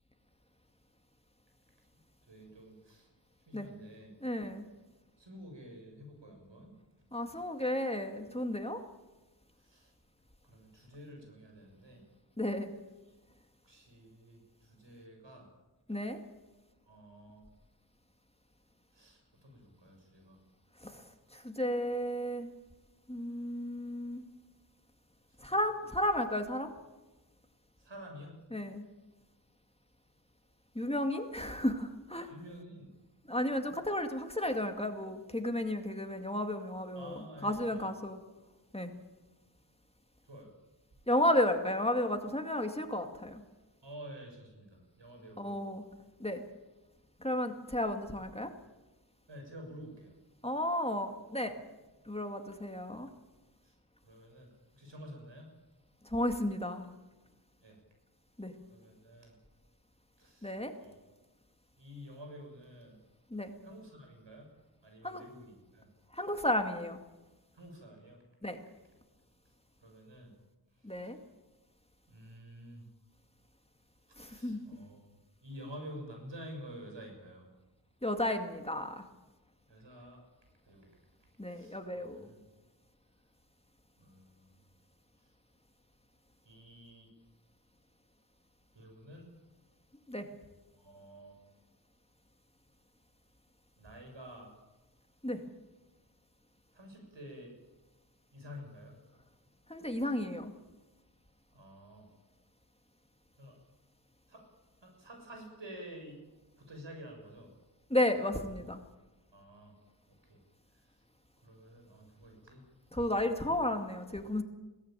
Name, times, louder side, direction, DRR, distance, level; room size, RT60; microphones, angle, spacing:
voice 1, 2.2-3.1 3.5-4.1 5.2-6.8 7.3-7.4 9.6-9.9 10.4-12.1 13.6-15.5 16.9-17.4 18.9-20.4 25.3-25.6 27.8-28.4 32.2-32.9 37.0-37.9 40.2-40.5 43.8-45.6 49.3-50.1 53.6-53.7 54.0-55.5 57.6-57.8 58.7-59.4 60.2-61.0 61.8-63.0 63.6-64.5 64.8-65.9 67.5-68.2 69.8-70.3 70.8-71.2 72.1-72.9 74.2-77.5 79.7-80.3 80.6-80.9 81.5-82.4 84.0-84.5 85.2-85.3 86.4-87.1 88.8-89.4 90.8-91.4 93.8-94.5 96.7-97.6 98.3-99.0 101.5-102.1 103.4-103.6 104.3-104.4 104.8-106.2 106.6-107.5 109.3-109.8 110.2-110.4 110.7-110.8 111.4-112.6, equal, 85° right, 3 dB, 7.1 m, -50 dB
voice 2, 4.2-4.6 7.1-8.8 12.4-12.7 15.9-16.2 20.8-21.0 21.3-22.5 23.1-24.2 25.4-26.7 28.5-28.8 30.8-32.3 33.3-38.2 38.7-38.9 41.1-43.4 45.4-45.8 46.2-46.4 47.2-48.5 50.4-51.5 52.1-53.1 56.1-56.9 58.4-58.5 60.4-60.7 63.3-63.5 65.0-65.2 66.1-67.0 68.4-68.6 70.8-71.2 74.2-74.6 78.0-79.0 81.4-82.3 90.1-90.3 95.2-95.4 99.7-100.5 107.9-108.8 112.9-114.4, left 1 dB, 15° left, 5 dB, 2.2 m, -33 dB
21.5 x 18.0 x 9.2 m, 1.1 s
wide cardioid pair, 70°, 42 cm